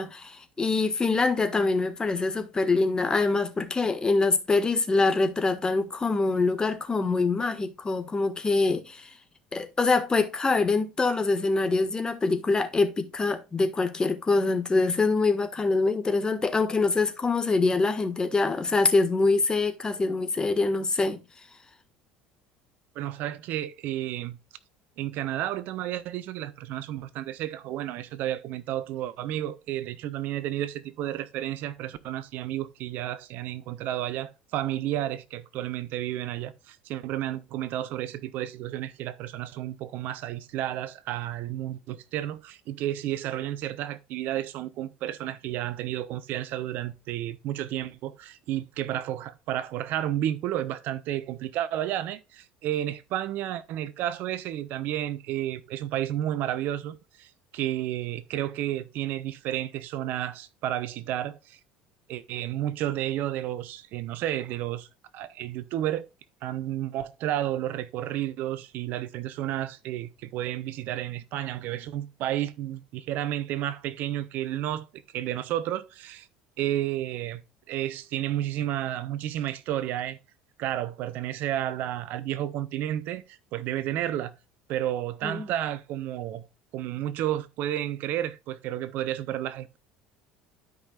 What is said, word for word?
Y Finlandia también me parece súper linda, además porque en las pelis la retratan como un lugar como muy mágico, como que, eh, o sea, puede caber en todos los escenarios de una película épica de cualquier cosa, entonces es muy bacano, es muy interesante, aunque no sé cómo sería la gente allá, o sea, si es muy seca, si es muy seria, no sé. Bueno, sabes que eh, en Canadá ahorita me habías dicho que las personas son bastante secas, o bueno, eso te había comentado tu amigo. Eh, de hecho, también he tenido ese tipo de referencias, personas y amigos que ya se han encontrado allá, familiares que actualmente viven allá. Siempre me han comentado sobre ese tipo de situaciones, que las personas son un poco más aisladas al mundo externo y que si desarrollan ciertas actividades son con personas que ya han tenido confianza durante mucho tiempo y que para, forja, para forjar un vínculo es bastante complicado allá, ¿no? En España, en el caso ese, también eh, es un país muy maravilloso que creo que tiene diferentes zonas para visitar. Eh, muchos de ellos, de los, eh, no sé, de los eh, youtubers han mostrado los recorridos y las diferentes zonas eh, que pueden visitar en España, aunque es un país ligeramente más pequeño que el, no, que el de nosotros. Eh, es, tiene muchísima, muchísima historia, ¿eh? Claro, pertenece a la, al viejo continente, pues debe tenerla, pero tanta como, como muchos pueden creer, pues creo que podría superar las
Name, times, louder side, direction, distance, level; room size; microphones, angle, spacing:
voice 1, 0.0-9.1 9.5-21.2 85.2-85.5, left 3 dB, 20° left, 1.6 m, -24 dB
voice 2, 23.0-24.4 25.0-61.6 62.1-64.9 65.1-66.1 66.4-76.3 76.6-77.4 77.7-80.2 80.6-84.3 84.7-86.4 86.7-89.8, right 12 dB, 55° right, 0.7 m, -31 dB
13.0 x 5.3 x 2.4 m
figure-of-eight pair, 65°, 4 cm